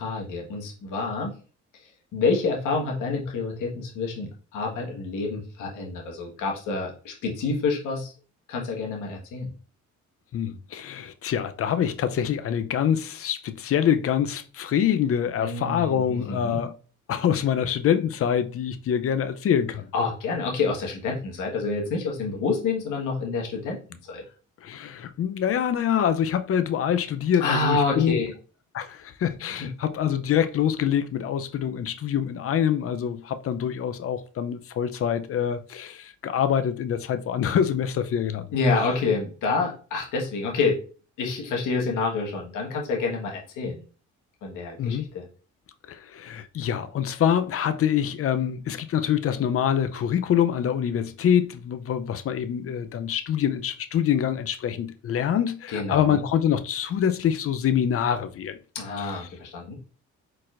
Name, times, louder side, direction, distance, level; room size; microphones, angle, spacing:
voice 1, 0.0-1.4 1.8-8.1 8.5-9.5 15.4-16.6 19.9-24.2 27.4-28.3 29.6-29.7 38.5-40.8 41.2-43.8 44.4-45.2 55.7-56.2 58.7-59.8, left 4 dB, 85° left, 1.4 m, -28 dB
voice 2, 10.3-16.7 17.1-19.9 24.6-28.2 28.7-38.5 44.8-45.1 45.9-58.6 59.0-59.2, left 9 dB, 50° left, 0.5 m, -25 dB
4.3 x 4.1 x 2.5 m
cardioid pair, 90°, 30 cm